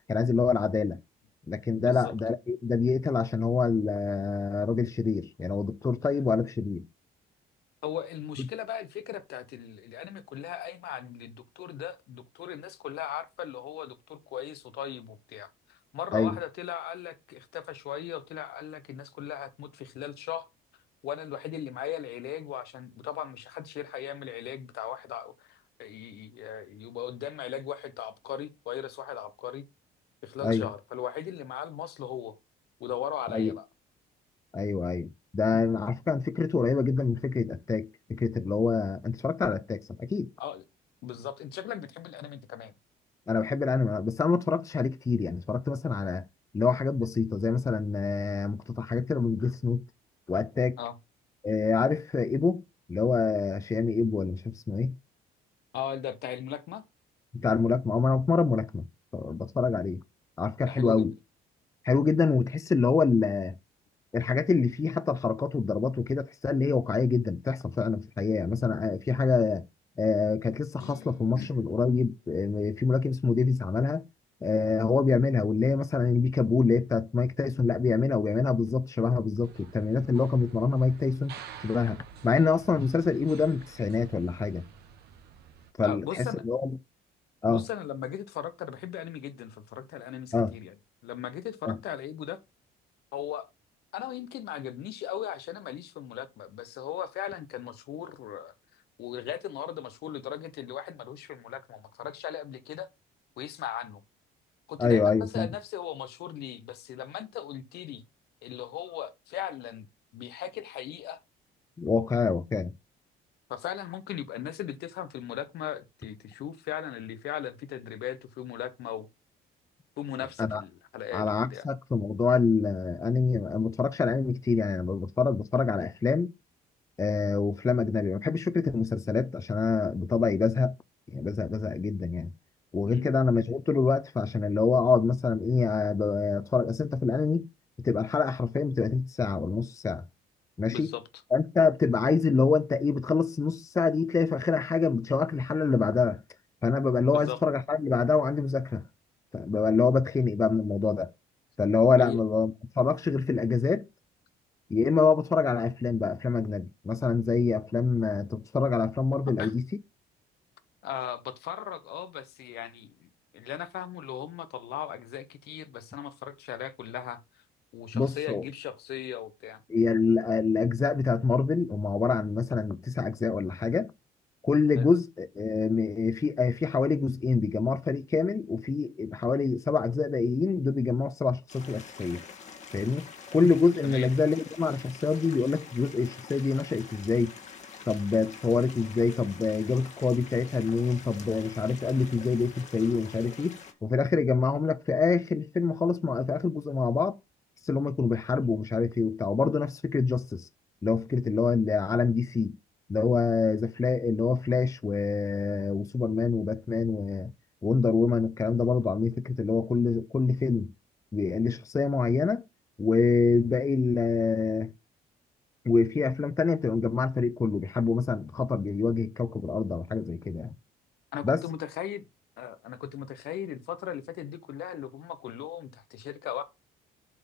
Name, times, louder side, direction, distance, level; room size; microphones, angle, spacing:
voice 1, 0.1-1.0 1.5-6.8 16.1-16.4 30.4-30.7 33.3-33.6 34.5-40.3 43.3-46.2 46.5-49.8 50.3-50.8 51.4-52.6 52.9-55.0 57.3-58.9 59.1-60.0 60.4-61.1 61.8-63.5 64.1-69.6 70.0-74.0 74.4-81.4 81.6-84.6 85.8-86.7 87.4-87.6 90.3-90.5 91.6-91.8 104.8-105.5 111.8-112.7 120.4-120.6 121.1-126.3 127.0-130.7 131.1-132.3 132.7-137.5 137.8-140.0 140.6-140.9 141.3-146.2 146.6-148.8 149.3-151.1 151.6-153.9 154.7-159.6 167.9-168.4 169.7-173.9 174.4-182.2 182.7-183.1 183.3-187.3 187.9-197.2 197.6-200.5 200.8-202.5 202.9-207.3 207.6-210.7 211.1-212.4 212.8-214.7 215.7-220.6 221.2-221.4, left 5 dB, 20° left, 0.4 m, -26 dB
voice 2, 1.7-2.1 7.8-20.5 21.0-29.6 30.2-32.3 32.8-33.6 40.4-40.6 41.0-42.7 50.8-50.9 55.7-56.8 60.6-61.1 71.3-71.5 85.8-86.4 87.5-90.7 91.0-92.4 93.1-93.5 93.9-98.5 99.0-102.9 103.4-104.0 104.7-108.0 108.4-109.9 110.1-111.2 113.5-119.1 120.0-121.7 132.8-133.1 140.7-141.0 147.0-147.4 152.0-152.2 159.3-159.5 160.8-167.2 167.7-169.6 174.8-174.9 183.8-184.1 221.1-222.1 222.4-226.4, left 11 dB, 75° left, 1.0 m, -37 dB
sound 1, 70.8-73.1, left 9 dB, 90° left, 2.5 m, -53 dB
sound 2, 79.4-85.7, right 8 dB, 75° right, 1.5 m, -49 dB
small creek, 181.5-193.7, left 6 dB, 45° left, 1.8 m, -46 dB
7.7 x 3.7 x 5.5 m
cardioid pair, 110°, 17 cm